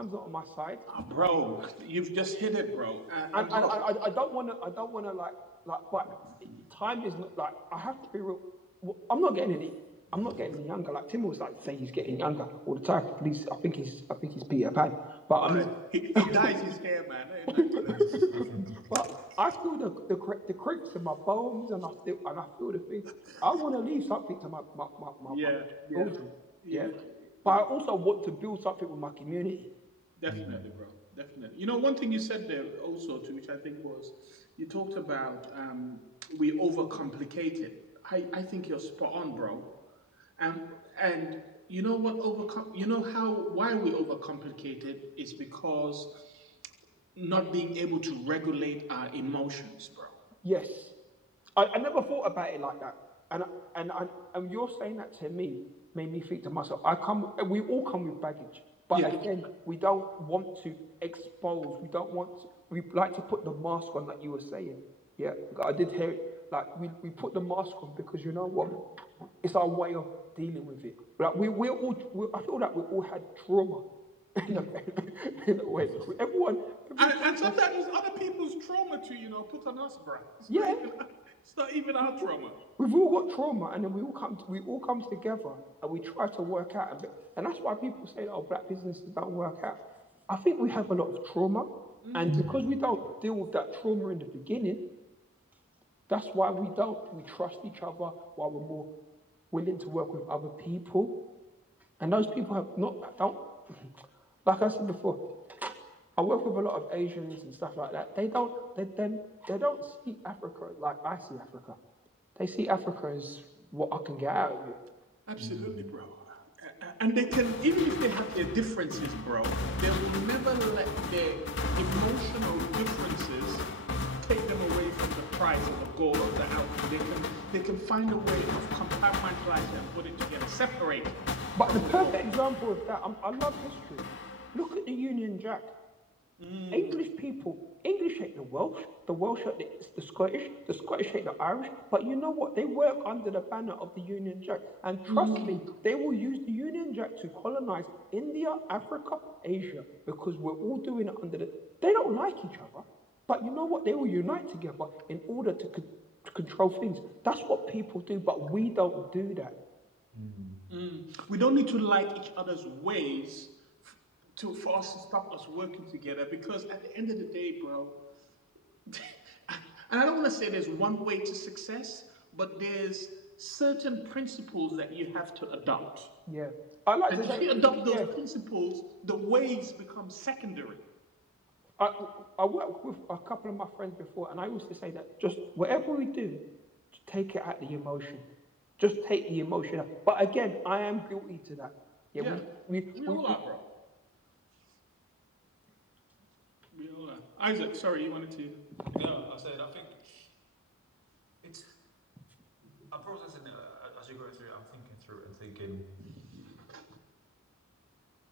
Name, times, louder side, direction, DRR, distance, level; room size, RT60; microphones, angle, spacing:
voice 1, 0.0-0.8 3.3-5.3 5.7-6.1 6.7-8.4 8.8-9.7 10.1-15.7 16.2-16.3 17.5-18.5 18.9-19.0 19.4-23.0 23.4-25.4 25.9-26.3 26.7-26.9 27.5-29.6 50.4-50.9 51.6-52.9 53.3-53.5 53.7-55.6 55.9-58.3 58.9-59.4 59.7-60.7 61.0-62.3 62.7-64.8 65.2-66.2 66.5-70.1 70.4-70.9 71.2-73.8 74.4-74.6 75.2-75.9 76.2-76.6 76.9-77.1 80.5-80.8 82.0-82.1 82.8-85.6 85.8-87.1 87.4-89.8 90.3-91.7 92.1-94.8 96.1-98.1 98.4-98.8 99.5-101.1 102.0-103.4 103.7-103.9 104.5-105.2 105.5-105.7 106.2-108.5 108.8-109.2 109.4-111.8 112.4-113.4 113.7-114.8 131.6-134.0 134.5-135.6 136.7-137.6 137.8-139.7 140.0-147.9 148.1-151.5 151.8-152.8 153.3-155.8 156.3-157.0 157.2-159.5 176.3-176.5 176.9-177.4 177.9-178.0 181.8-182.1 182.4-186.4 187.1-188.2 188.8-191.7 192.1-192.4 192.7-193.2 198.8-198.9, right 1 dB, 10° right, 6 dB, 1.9 m, -32 dB
voice 2, 0.9-3.7 6.5-6.6 10.3-10.4 15.4-15.7 15.9-17.9 18.9-19.0 23.3-23.4 25.3-26.1 26.6-27.6 30.2-37.7 38.0-39.6 40.4-40.6 40.9-41.3 41.7-46.1 47.2-50.2 58.9-59.1 74.5-74.6 77.0-80.7 81.6-82.5 92.0-92.3 115.3-121.4 121.8-123.6 124.2-131.2 131.7-132.1 136.4-136.9 145.1-145.6 160.7-163.5 164.4-167.9 168.9-172.0 172.3-173.1 173.4-176.1 177.2-180.7 192.2-192.4 192.9-193.6 196.7-198.5 202.6-202.7 206.3-207.0, right 2 dB, 65° right, 6 dB, 3.3 m, -32 dB
voice 3, 17.8-18.9 30.3-30.7 76.0-76.1 92.4-92.7 115.4-115.9 160.1-160.6 164.8-164.9 199.0-200.3 201.4-201.7 202.9-205.9, right 2 dB, 90° right, 8 dB, 5.2 m, -43 dB
sound 1, 117.3-133.1 133.4-134.8, left 2 dB, 55° left, 2.3 m, -35 dB
24.5 x 24.0 x 8.9 m, 1.1 s
head